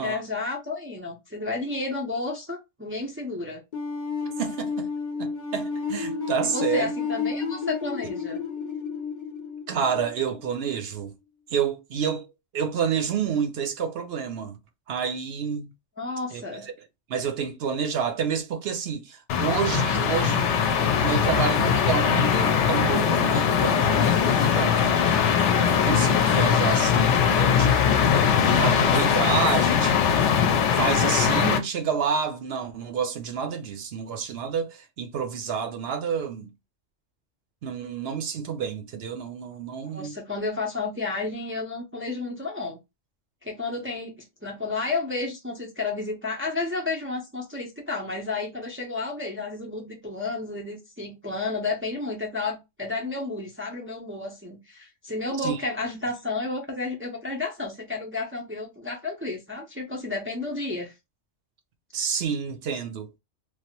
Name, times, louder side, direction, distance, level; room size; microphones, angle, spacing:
voice 1, 0.0-3.6 6.4-8.4 16.0-16.7 39.9-42.8 43.4-60.9, left 3 dB, 15° right, 0.5 m, -31 dB
sound 1, 3.7-10.6, left 5 dB, 45° left, 0.7 m, -31 dB
voice 2, 4.4-4.9 5.2-6.9 9.7-11.1 11.5-12.3 12.5-14.6 14.9-15.7 16.3-16.7 17.1-25.1 25.6-30.0 30.5-36.5 37.6-40.1 55.4-55.6 61.9-63.1, right 7 dB, 65° right, 0.8 m, -29 dB
sound 2, 19.3-31.6, left 7 dB, 75° left, 0.9 m, -21 dB
3.2 x 2.0 x 2.8 m
omnidirectional pair, 1.2 m